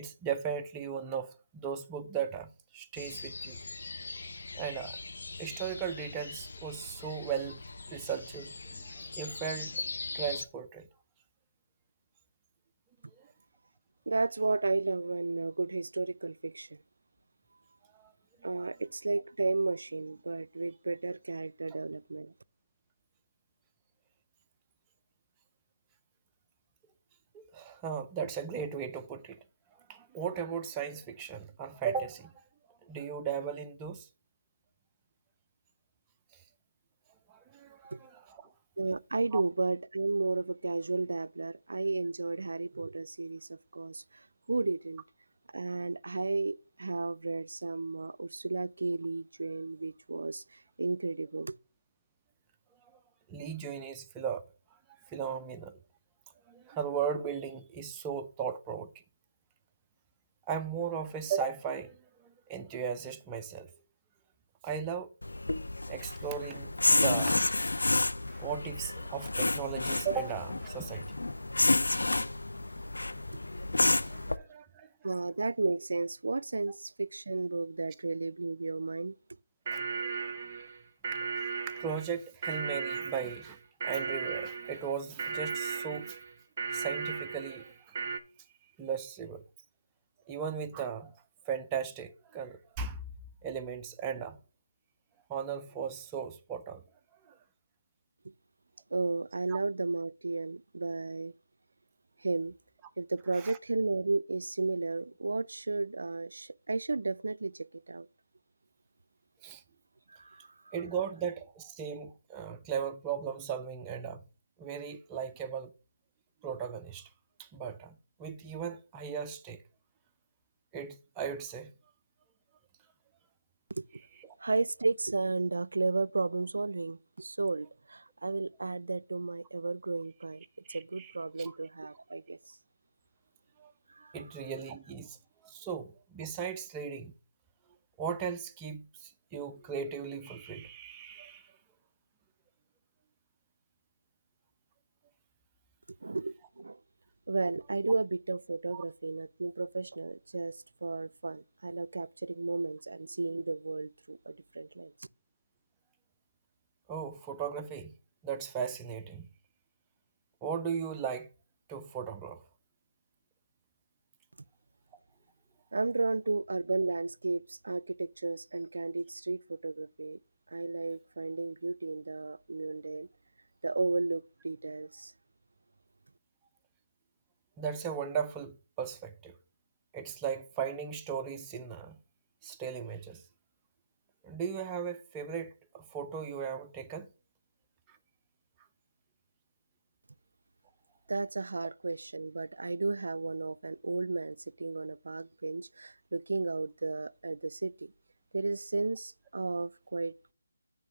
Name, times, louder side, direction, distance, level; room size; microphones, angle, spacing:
voice 1, 0.0-3.6 4.5-5.0 5.4-7.6 7.9-8.5 8.8-9.8 10.1-10.9 13.1-13.3 17.9-18.1 27.3-29.4 29.9-32.3 32.7-34.1 37.3-38.5 39.3-39.4 52.8-52.9 53.3-54.4 55.1-55.8 56.5-58.9 60.5-63.7 64.6-65.1 65.9-67.7 68.3-71.1 74.0-74.9 79.7-80.1 81.4-86.2 86.7-88.0 88.8-89.4 90.3-91.1 91.5-93.0 93.4-94.4 95.3-96.8 97.3-97.4 99.5-99.6 103.4-103.6 109.4-109.6 110.7-114.2 114.6-115.7 116.4-117.1 117.4-119.6 120.7-121.7 130.7-131.1 131.4-131.5 133.6-133.7 134.1-135.2 135.4-137.1 138.0-141.5 148.7-148.8 156.9-158.0 158.2-159.3 160.4-161.3 161.7-162.4 177.6-179.3 179.9-182.0 182.4-183.2 184.2-187.1 187.9-188.0, right 7 dB, 15° right, 0.5 m, -37 dB
sound 1, 2.9-10.4, left 3 dB, 60° left, 1.1 m, -41 dB
voice 2, 14.1-16.8 18.4-22.3 37.9-38.0 38.8-45.0 45.5-51.5 75.0-79.2 98.9-101.3 102.2-102.6 103.0-108.1 110.1-110.7 123.7-124.0 124.4-130.4 130.7-132.6 133.9-134.3 146.0-146.8 147.3-154.9 165.7-170.2 170.5-173.1 173.6-175.1 191.1-197.9 198.3-200.3, right 3 dB, 75° right, 0.3 m, -33 dB
sound 2, 65.2-74.4, left 2 dB, 90° left, 0.6 m, -30 dB
sound 3, 79.7-88.2, right 5 dB, 30° right, 1.2 m, -36 dB
8.6 x 3.5 x 6.2 m
figure-of-eight pair, 160°, 0 cm